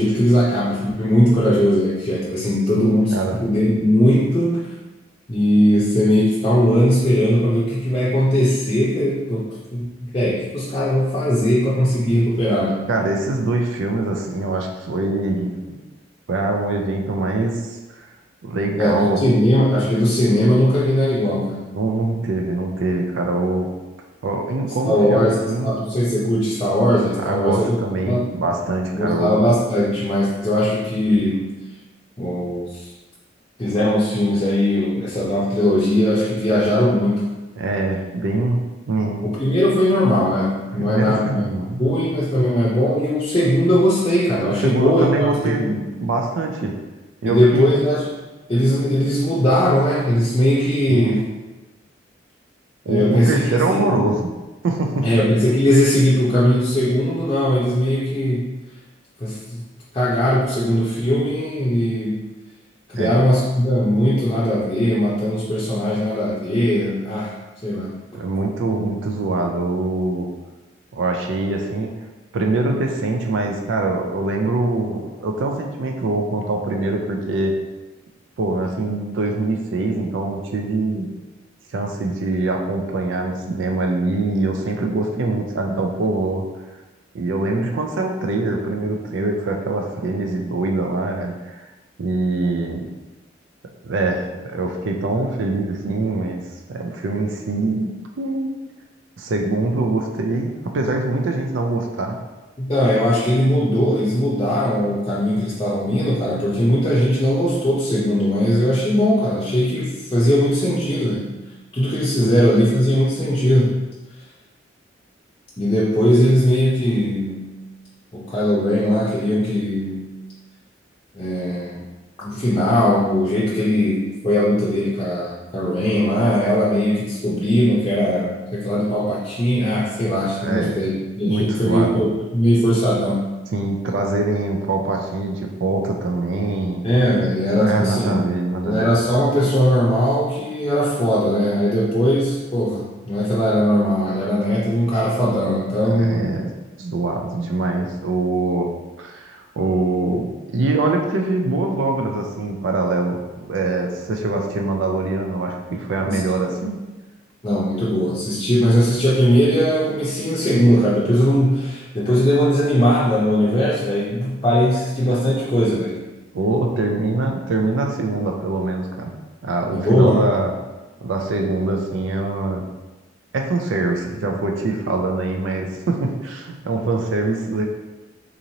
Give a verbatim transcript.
Eles acabam, tipo, muito corajoso, né? Que já, tipo assim, todo mundo sabe poder muito e você meio que ficar um ano esperando pra ver o que que vai acontecer, que, é, o que que os caras vão fazer pra conseguir recuperar, né? Cara, esses dois filmes, assim, eu acho que foi, foi um evento mais É, do legal. cinema, acho que do cinema eu nunca vi nada igual, cara. Não, não teve, não teve, cara. O, o- em- como Star filme, Wars, assim, não sei se você curte Star Wars, né? ah, Star Wars gosto eu também bastante, cara. gostava bastante, mas eu acho que os, fizeram os filmes aí, essa nova trilogia, eu acho que viajaram muito. É, bem. O hum, primeiro foi normal, né? Não é Primeiro nada filme. ruim, mas também não é bom. E o segundo eu gostei, cara. Eu O achei segundo eu boa a também gostei história. bastante. E Eu depois fiquei. eu acho- eles, eles mudaram, né? Eles meio que. é, Eu O, o pensei que ia terceiro é ser- horroroso. é, eu pensei que eles iam seguir pro caminho do segundo, não. Eles meio que cagaram pro segundo filme e criaram É, umas coisas muito nada a ver, matando os personagens nada a ver. Ah, sei lá. é muito, muito zoado. Eu, eu achei assim. Primeiro decente, mas, cara, eu lembro. Eu tenho um sentimento quanto ao primeiro, porque. Pô, assim, em dois mil e seis, então eu tive chance de acompanhar no cinema ali e eu sempre gostei muito, sabe? Então, pô, e eu lembro de quando saiu o trailer, o primeiro trailer, que foi aquela frenesi doida lá, né? E, é, eu fiquei tão feliz assim, mas é, o filme em si, o segundo eu gostei, apesar de muita gente não gostar. Então, eu acho que ele mudou, eles mudaram o caminho que eles estavam indo, cara, porque muita gente não gostou do segundo, mas eu achei bom, cara. Achei que fazia muito sentido, velho. Tudo que eles fizeram ali fazia muito sentido. E depois eles meio que. O Kylo Ren lá queriam que. No final, o jeito que ele foi a luta dele com a, com a Ren lá, ela meio que descobrindo que era aquela de Palpatine, ah, sei lá, acho que não É, gostei. Achei que muito foi zoado. meio, meio forçadão. Sim, trazerem o Palpatine de volta também. É, velho, era tipo É, nada a assim, ver, nada a ela era ver. só uma pessoa normal que era foda, né? Aí depois, porra, não é que ela era normal, ela era neta de um cara fodão, então. É, zoado demais. O, o... E olha que teve boas obras assim em paralelo. É, você chegou a assistir Mandaloriano, eu acho que foi a melhor assim. Não, muito boa. Assisti, mas eu assisti a primeira e a comecei a segunda, cara. Depois eu não. Depois eu dei uma desanimada no universo, velho. Parei de assistir bastante coisa, velho. Ou termina, termina a segunda, pelo menos, cara. Ah, o final Boa. da, da segunda, assim, é uma... É fanservice, já vou te falando aí, mas é um fanservice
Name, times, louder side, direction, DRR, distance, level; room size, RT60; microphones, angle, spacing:
voice 1, 0.0-4.7 5.3-12.9 18.8-21.7 24.9-27.8 28.1-28.3 28.9-31.5 32.2-32.9 33.6-37.2 39.2-41.4 41.8-45.2 45.6-45.8 47.3-48.1 48.5-51.2 52.9-53.4 53.9-54.0 55.0-58.5 59.2-59.6 59.9-62.2 62.9-67.3 67.6-68.0 102.6-111.3 111.7-113.8 115.6-117.5 118.1-120.1 121.1-121.8 122.2-133.3 136.8-138.3 138.6-146.2 156.0-156.2 157.4-166.0 169.7-170.3, equal, 25° left, -8 dB, 0.6 m, -19 dB
voice 2, 2.8-3.4 12.9-15.8 16.3-18.1 18.4-19.3 21.7-23.7 24.2-25.7 27.2-29.4 37.6-38.6 38.9-39.2 40.8-42.1 44.4-46.8 47.2-47.7 50.9-51.2 52.9-54.3 54.6-55.1 63.0-63.1 68.1-70.3 70.9-71.9 72.3-77.5 78.4-81.1 81.7-86.5 87.1-91.6 92.0-92.9 93.8-96.4 96.7-97.9 98.2-98.5 99.2-102.2 112.2-112.5 130.4-130.8 131.2-132.0 133.5-136.8 137.5-138.9 146.0-146.5 146.8-148.7 149.0-156.8 166.3-169.1 169.4-170.5 171.0-172.6 173.3-177.6, right 2 dB, 90° right, 2 dB, 0.4 m, -23 dB
3.8 x 3.0 x 2.7 m, 1.1 s
head